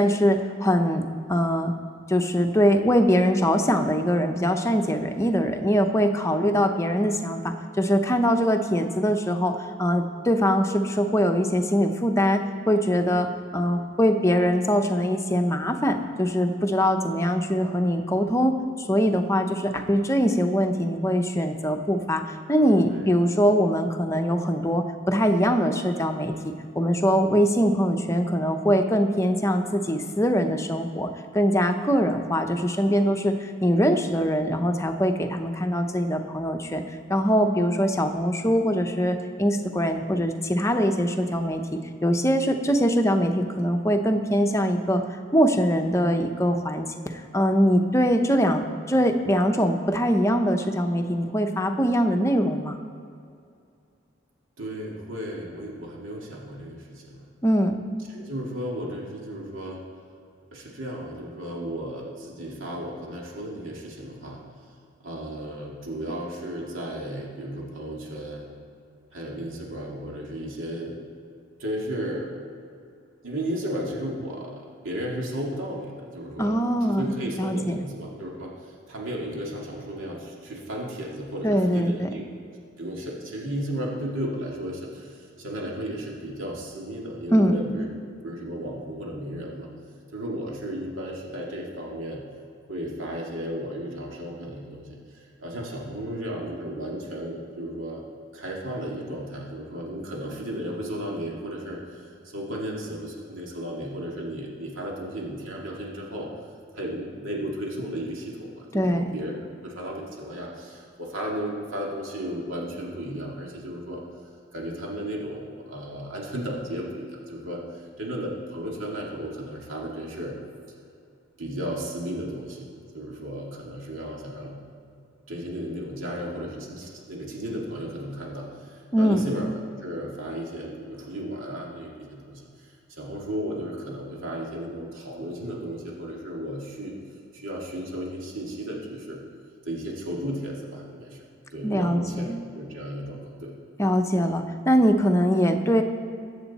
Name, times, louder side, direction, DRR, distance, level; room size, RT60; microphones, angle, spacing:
voice 1, 0.0-1.7 2.1-31.1 31.3-45.0 45.3-46.9 47.3-48.6 48.9-52.7 57.4-57.8 76.4-77.8 81.4-82.1 87.3-87.6 108.7-109.0 128.9-129.2 141.6-142.4 143.8-145.8, equal, 15° left, 5 dB, 0.7 m, -22 dB
voice 2, 54.6-57.3 58.1-59.8 60.5-64.4 65.0-68.5 69.1-71.0 71.6-72.5 73.2-82.2 82.8-87.9 88.2-89.7 90.1-92.2 92.7-98.0 98.3-106.3 106.7-114.0 114.5-120.4 121.4-124.6 125.3-129.5 129.8-136.9 137.3-139.2 139.6-143.5, equal, 80° right, -2 dB, 2.2 m, -34 dB
21.5 x 8.0 x 4.2 m, 2.4 s
head